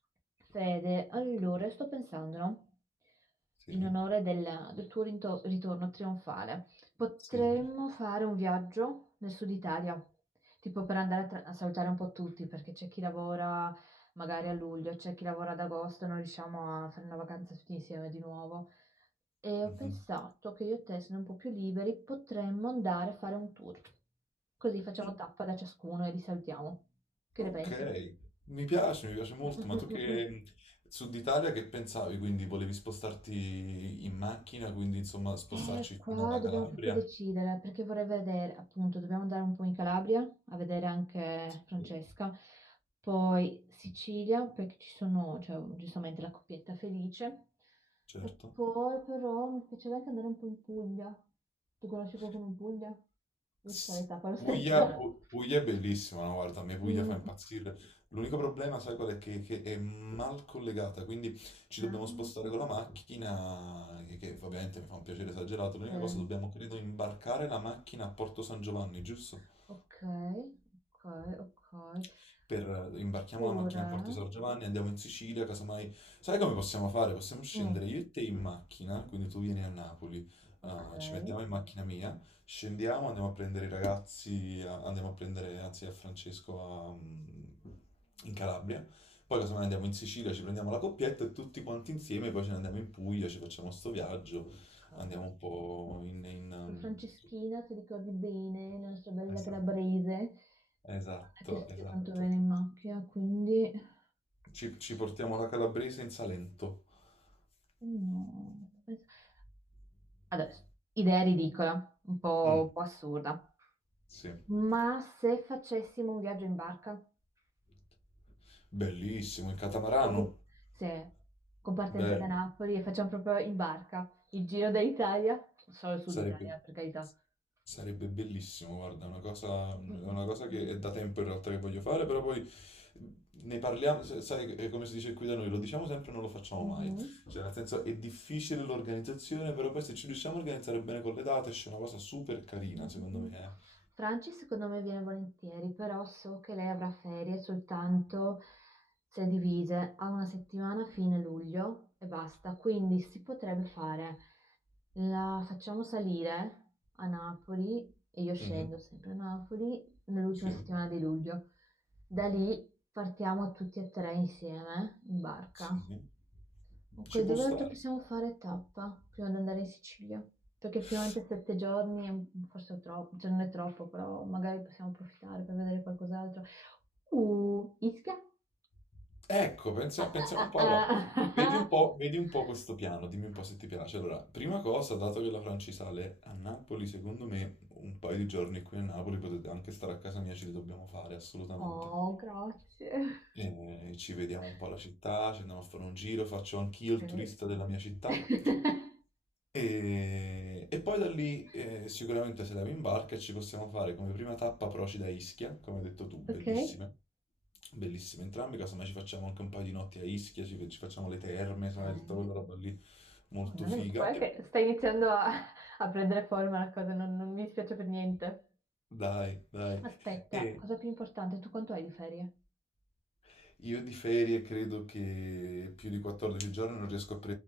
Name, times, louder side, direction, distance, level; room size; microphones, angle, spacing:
voice 1, 0.5-2.6 3.7-6.6 7.0-10.0 10.6-18.7 19.4-23.8 24.6-26.8 27.4-27.7 29.6-30.2 35.5-42.7 43.1-47.4 48.2-51.2 51.8-53.0 53.6-54.9 56.8-57.2 61.8-62.5 65.9-66.2 69.7-70.5 71.0-72.2 73.4-74.2 77.5-77.8 80.9-81.4 94.9-95.3 96.7-100.3 101.5-101.6 101.9-103.9 107.8-109.3 110.3-110.6 111.0-113.4 114.5-117.0 120.0-120.3 120.8-121.1 121.6-127.1 129.7-130.2 130.5-130.7 136.6-137.2 142.8-143.4 143.7-148.8 149.1-154.3 155.0-156.6 157.0-161.4 162.1-162.7 163.0-165.9 167.0-170.3 170.6-176.8 177.1-178.3 180.2-181.6 191.6-193.3 194.4-194.5 197.0-197.3 198.1-199.0 206.3-206.8 211.8-212.2 213.4-218.4 219.8-222.3, right 2 dB, 15° right, 0.5 m, -36 dB
voice 2, 27.4-28.1 28.5-37.0 41.8-41.9 48.1-48.5 53.7-54.0 54.4-69.4 72.2-87.8 88.2-96.9 99.3-99.6 100.8-101.9 104.5-106.8 112.4-112.6 114.1-114.4 118.5-120.3 121.9-122.3 126.1-126.5 127.7-143.5 158.4-158.7 160.4-160.6 165.6-166.0 167.1-167.7 170.8-171.1 179.3-180.8 181.4-191.9 193.4-198.2 199.5-206.9 207.7-214.1 218.9-220.6 223.2-227.3, equal, 35° left, 0.6 m, -37 dB
2.3 x 2.3 x 3.0 m
head